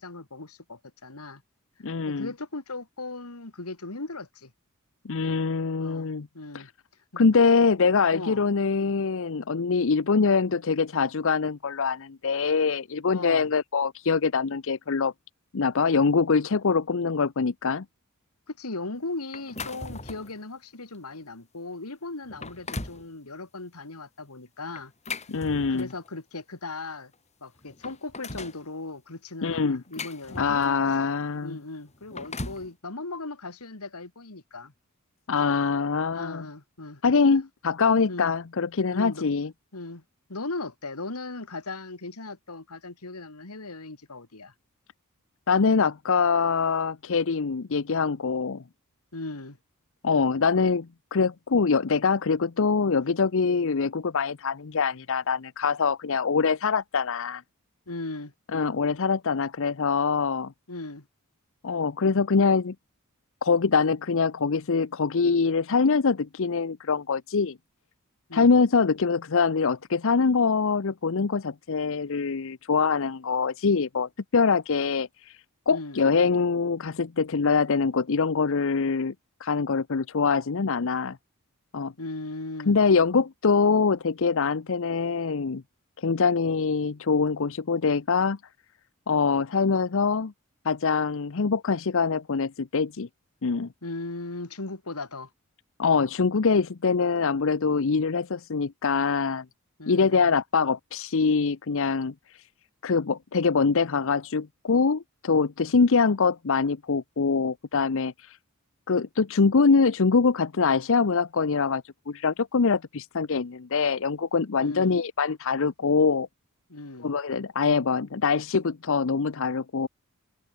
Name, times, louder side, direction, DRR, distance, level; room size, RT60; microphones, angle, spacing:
voice 1, 0.0-1.4 2.1-4.5 5.8-6.1 6.3-6.7 7.1-7.2 8.1-8.4 13.1-13.5 18.6-24.9 25.5-27.1 27.4-31.0 31.4-34.7 36.1-37.0 38.1-38.3 38.9-39.2 39.7-40.0 40.3-44.5 49.1-49.6 57.9-58.3 60.7-61.1 68.3-68.6 75.7-76.0 82.0-82.8 93.8-95.3 99.8-100.3 114.6-115.0 116.7-117.1, left 2 dB, 85° left, 2.4 m, -37 dB
voice 2, 1.8-2.3 5.0-6.3 6.5-6.7 7.2-15.1 15.5-17.8 25.3-25.9 29.4-29.8 30.3-31.6 35.3-36.4 37.0-39.5 45.5-48.6 50.0-57.4 58.5-60.5 61.6-62.7 63.4-67.6 68.3-79.1 79.4-81.2 81.7-81.9 82.7-85.6 86.0-88.4 89.1-90.3 90.6-93.1 93.4-93.7 95.8-99.4 99.9-102.4 102.8-108.4 108.9-116.3 117.0-119.9, left 5 dB, 60° left, 0.7 m, -24 dB
sound 1, 19.3-20.4 20.9-21.1 21.7-21.8 22.2-23.1 24.8-26.1 27.1-27.2 27.6-28.6 29.5-30.9 31.9-32.7, left 3 dB, 30° left, 4.2 m, -38 dB
open air
head